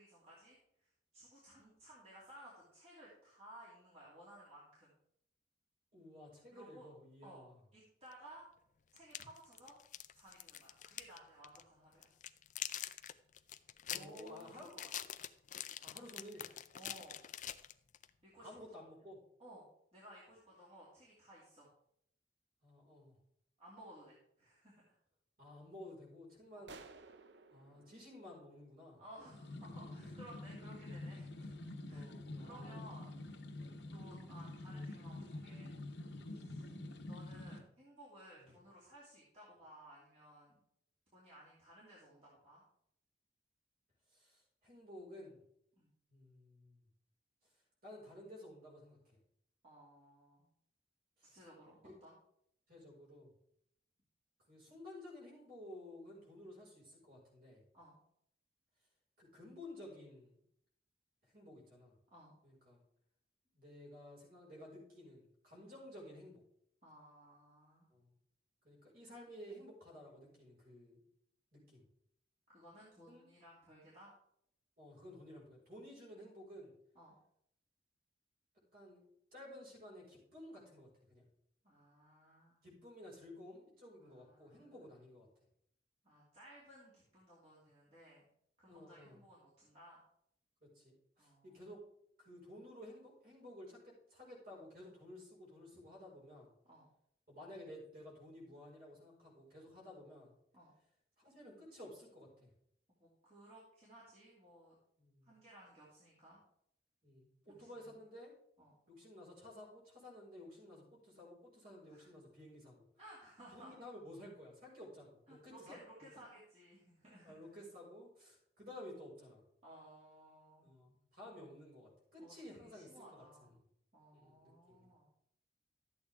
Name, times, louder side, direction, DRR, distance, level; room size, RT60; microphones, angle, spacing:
voice 1, 0.0-4.9 6.5-6.9 7.2-7.4 7.7-8.5 8.9-9.8 10.1-12.1 13.9-14.9 16.7-17.2 18.3-18.5 19.4-19.6 19.9-21.7 23.6-24.9 26.5-26.6 29.0-31.3 31.9-32.0 32.4-33.1 33.9-35.7 36.3-36.6 37.1-40.6 41.1-42.6 45.7-45.9 49.6-50.5 51.3-52.2 57.7-58.0 62.1-62.4 66.8-67.9 72.5-74.1 76.9-77.2 81.6-82.6 84.0-84.8 86.0-88.2 88.6-90.0 91.2-91.6 96.7-96.9 100.5-100.7 103.0-104.7 105.2-106.4 107.5-107.9 108.6-108.7 111.9-112.1 113.0-113.7 115.3-117.5 119.6-120.7 122.2-123.5 123.9-125.1, right 1 dB, 35° right, -7 dB, 2.7 m, -58 dB
voice 2, 5.9-7.6 13.9-14.7 15.8-16.4 18.4-19.2 22.6-23.2 25.4-26.8 27.5-29.0 31.4-32.9 33.5-33.8 36.2-36.7 38.4-38.6 44.1-45.4 46.1-46.9 47.8-49.2 51.2-51.4 51.8-51.9 52.7-53.3 54.5-57.6 59.2-60.4 61.2-61.9 62.4-62.8 63.5-66.4 67.9-68.1 68.6-71.0 71.5-71.8 73.1-73.3 74.8-76.7 78.7-79.0 79.3-81.2 82.6-85.3 88.7-89.2 90.6-91.8 92.2-96.5 97.3-100.3 101.2-102.5 105.0-105.3 107.0-108.3 108.9-112.8 113.5-115.8 117.2-119.4 120.6-123.5 124.1-124.9, left 1 dB, 55° right, -3 dB, 5.3 m, -54 dB
sound 1, 8.1-8.2 9.0-11.2 11.4-11.6 12.0-18.1, left 11 dB, 45° left, 0.4 m, -45 dB
sound 2, 26.7-29.3, right 4 dB, 70° right, 0.7 m, -57 dB
sound 3, 29.2-37.6, left 2 dB, 75° left, 1.3 m, -47 dB
12.5 x 8.5 x 3.6 m, 0.71 s
head